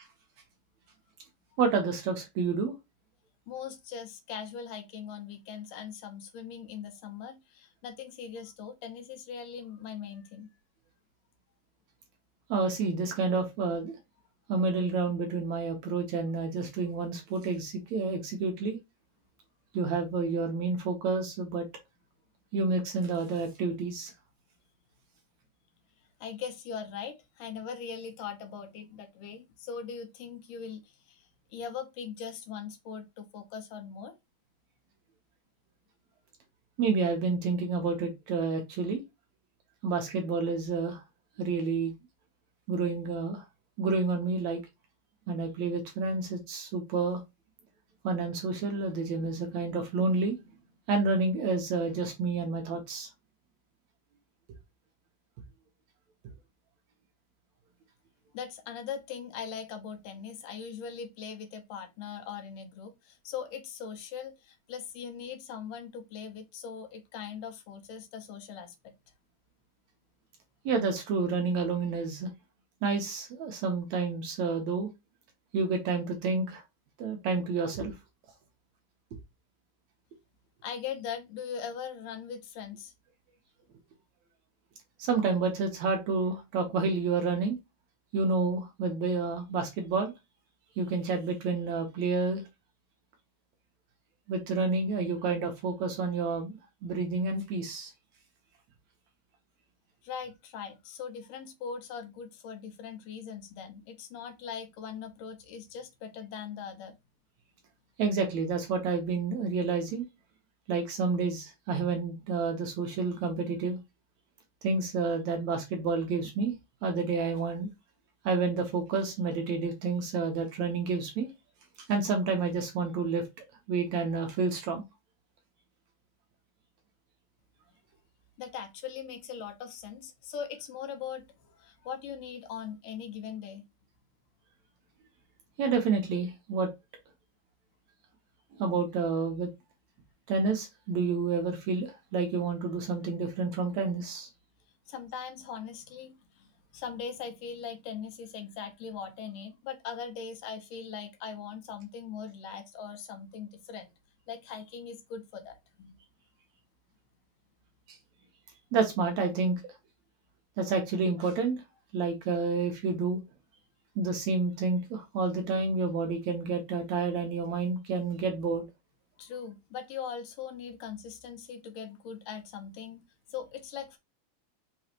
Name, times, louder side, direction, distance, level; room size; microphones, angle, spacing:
voice 1, 1.6-2.8 12.5-13.9 14.5-18.8 19.7-21.7 22.5-24.1 36.8-39.0 39.8-41.0 41.4-41.9 42.7-43.4 43.8-44.6 45.3-47.2 48.0-50.4 50.9-53.1 70.7-72.3 72.8-74.9 75.5-76.6 77.0-77.9 85.0-87.6 88.1-90.1 90.8-92.4 94.3-97.9 108.0-110.0 110.7-113.8 114.6-116.5 116.8-117.7 118.3-121.3 121.9-123.2 123.7-124.8 135.6-136.7 138.6-139.5 140.3-144.3 157.9-158.0 158.7-159.6 160.6-161.6 161.9-163.2 164.0-168.7, right 4 dB, 65° right, 2.0 m, -29 dB
voice 2, 3.5-10.5 26.2-34.2 58.3-68.9 80.6-82.9 100.0-106.9 128.4-133.6 144.9-153.9 154.3-156.0 169.2-173.0 173.3-174.0, left 7 dB, 80° left, 2.5 m, -40 dB
5.9 x 3.1 x 2.9 m
omnidirectional pair, 3.8 m